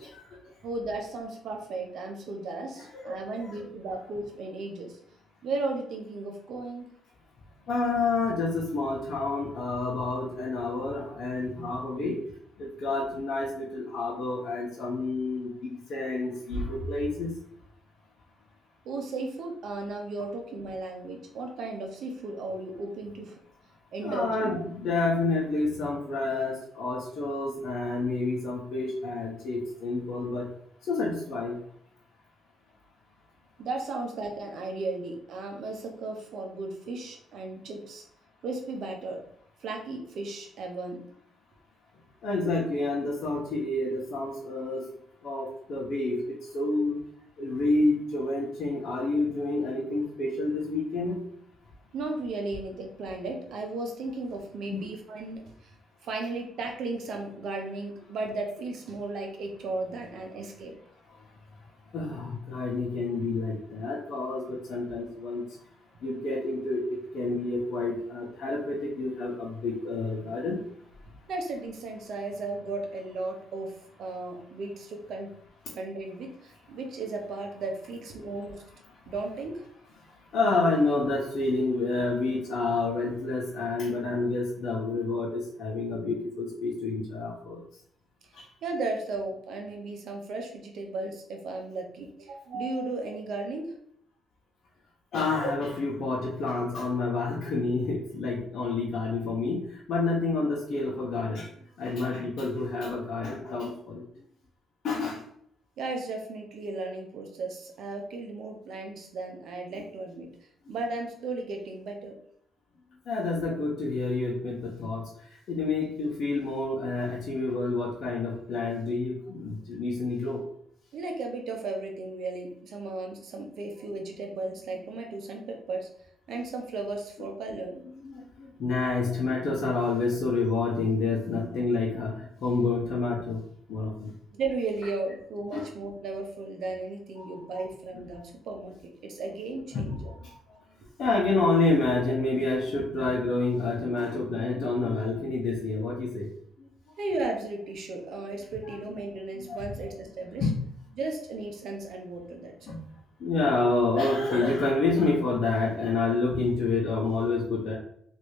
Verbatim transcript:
Oh, that sounds perfect. I'm so jealous. I haven't been to the coast in ages. Where are you thinking of going? Uh, just a small town, uh, about an hour and a half away. It's got a nice little harbor and some decent seafood places. Oh, seafood? Uh, now you're talking my language. What kind of seafood are you hoping to f- indulge Uh, in? Definitely some fresh oysters and maybe some fish and chips. Simple but so satisfying. That sounds like an ideal day. I'm a sucker for good fish and chips, crispy batter, flaky fish heaven. Exactly, and the salty air, the sounds uh, of the waves. It's so rejuvenating. Are you doing anything special this weekend? Not really anything planned yet. I was thinking of maybe find, finally tackling some gardening, but that feels more like a chore than an escape. Ah, gardening can be like that, cause but sometimes once you get into it, it can be a quite uh, therapeutic. You have a big uh, garden. That's a decent size. I've got a lot of uh, weeds to con- contend with, which is a part that feels most daunting. Ah, I know that feeling. Uh, weeds are relentless, and but I guess the reward is having a beautiful space to enjoy our flowers. Yeah, that's the hope, and maybe some fresh vegetables if I'm lucky. Do you do any gardening? I have a few potted plants on my balcony. It's like only garden for me, but nothing on the scale of a garden. I admire people who have a garden down for it. Yeah, it's definitely a learning process. I have killed more plants than I'd like to admit, but I'm slowly getting better. Yeah, that's the good to hear you admit the thoughts. It make you feel more uh, achievable. What kind of plant do you recently grow? Like a bit of everything, really. Some um, some a few vegetables like tomatoes and peppers, and some flowers for color. Nice. Tomatoes are always so rewarding. There's nothing like a homegrown tomato. One of them. They really are so much more flavorful than anything you buy from the supermarket. It's a game changer. Yeah, I can only imagine. Maybe I should try growing a tomato plant on my balcony this year. What do you say? Yeah, you absolutely should. Uh, it's pretty low maintenance once it's established. Just need suns and water. That's all. Yeah, oh, okay. You convinced me for that, and I'll look into it. I'm always good at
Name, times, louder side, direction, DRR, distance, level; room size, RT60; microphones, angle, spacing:
voice 1, 0.6-5.0 5.4-6.9 18.8-23.3 23.9-24.6 33.6-38.0 38.4-39.2 39.6-41.0 51.9-55.7 56.0-60.7 71.3-75.3 75.7-78.6 79.1-79.6 88.6-93.7 105.8-110.4 110.7-112.2 120.9-125.9 126.3-127.9 134.3-140.1 147.0-150.5 150.9-152.5, right 3 dB, 70° right, 3 dB, 0.7 m, -35 dB
voice 2, 2.8-3.2 7.7-12.2 12.6-17.3 24.0-30.4 30.9-31.5 42.2-44.8 45.2-47.0 47.4-51.2 54.7-54.8 61.9-65.4 66.0-66.8 67.1-70.6 80.3-87.6 95.1-101.5 101.8-104.0 104.8-105.2 113.1-115.0 115.5-120.4 127.8-132.1 132.4-133.4 133.7-134.1 135.5-135.7 137.2-137.7 139.7-139.9 140.2-140.3 141.0-146.3 149.3-149.6 150.4-150.6 152.7-152.8 153.2-157.7, left 3 dB, 70° left, -4 dB, 0.7 m, -29 dB
3.2 x 2.6 x 3.0 m, 0.67 s
cardioid pair, 90°, 0 cm